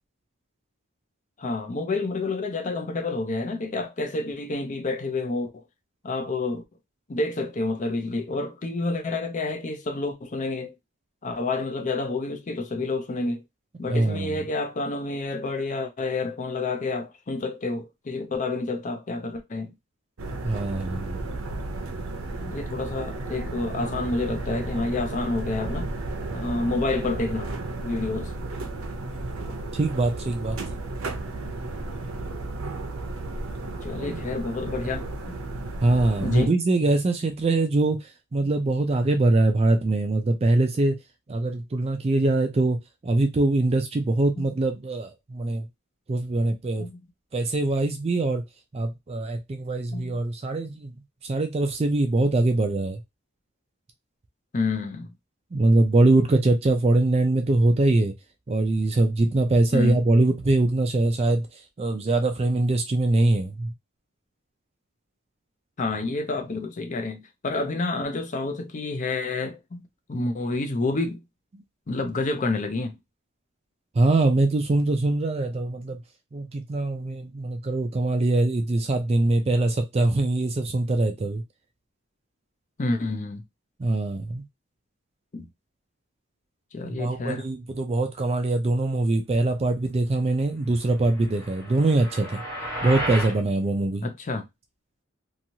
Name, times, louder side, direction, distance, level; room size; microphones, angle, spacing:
voice 1, 1.4-5.6 6.0-6.6 7.1-10.7 11.2-13.4 13.8-19.7 22.4-25.9 26.3-27.5 27.8-28.3 33.8-35.4 36.2-36.5 38.4-38.5 44.4-44.5 46.8-47.0 49.9-50.2 54.5-55.1 59.7-60.0 65.8-69.8 70.1-71.2 71.9-73.0 82.8-83.4 85.3-85.5 86.7-87.4 94.0-94.5, left 3 dB, 40° left, 0.5 m, -29 dB
voice 2, 13.9-14.4 20.4-21.2 29.7-30.6 34.0-34.2 35.8-41.0 41.3-42.8 43.0-45.7 46.1-46.9 47.3-48.4 48.7-50.9 51.2-53.0 55.5-58.1 58.5-61.5 61.8-63.7 74.0-76.0 76.3-81.4 83.8-84.4 86.8-92.4 92.8-94.1, right 2 dB, 30° right, 0.4 m, -23 dB
sound 1, 20.2-36.5, right 2 dB, 80° right, 0.6 m, -33 dB
sound 2, 91.1-93.4, equal, 10° left, 1.2 m, -33 dB
3.0 x 2.3 x 2.7 m
head